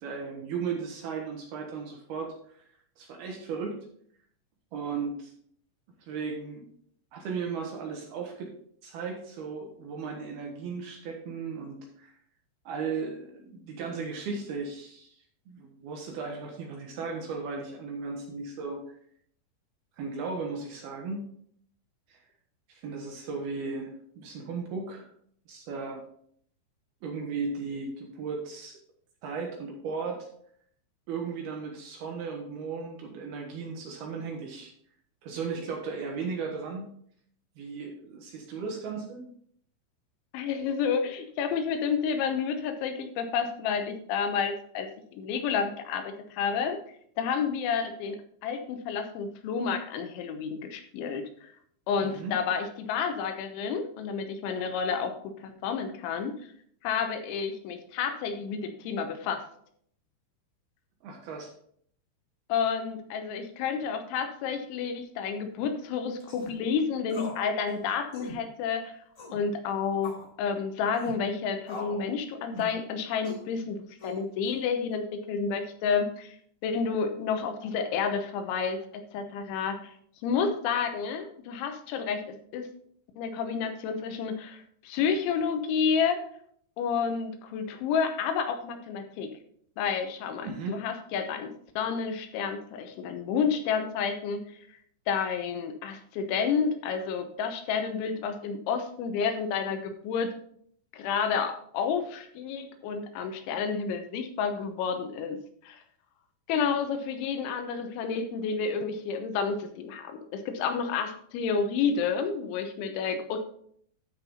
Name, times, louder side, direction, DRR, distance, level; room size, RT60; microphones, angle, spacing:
voice 1, 0.0-2.7 3.0-3.8 4.7-5.3 6.0-6.7 7.1-8.5 8.8-12.1 12.7-15.2 15.5-18.8 20.0-21.3 22.1-22.2 22.7-25.1 25.5-26.0 27.0-28.8 29.2-30.3 31.1-34.7 35.2-36.9 37.6-39.2 52.1-52.3 61.0-61.5 90.4-90.8, right 5 dB, 65° right, 1 dB, 2.9 m, -36 dB
voice 2, 40.3-46.8 47.2-51.5 51.9-56.4 56.8-59.4 62.5-69.0 69.3-76.4 76.6-79.9 80.2-82.7 83.2-86.2 86.8-89.3 89.8-94.4 95.1-100.3 100.9-105.8 106.5-113.4, left 6 dB, 80° left, 7 dB, 3.2 m, -30 dB
sound 1, 66.2-66.5 67.1-67.4 67.7-67.8 68.1-68.4 69.1-69.4 70.0-70.3 70.9-71.2 71.7-72.0 72.5-72.8 73.2-73.4 74.0-74.5, left 2 dB, 15° left, 3.4 m, -40 dB
12.5 x 5.4 x 4.2 m, 0.63 s
omnidirectional pair, 5.5 m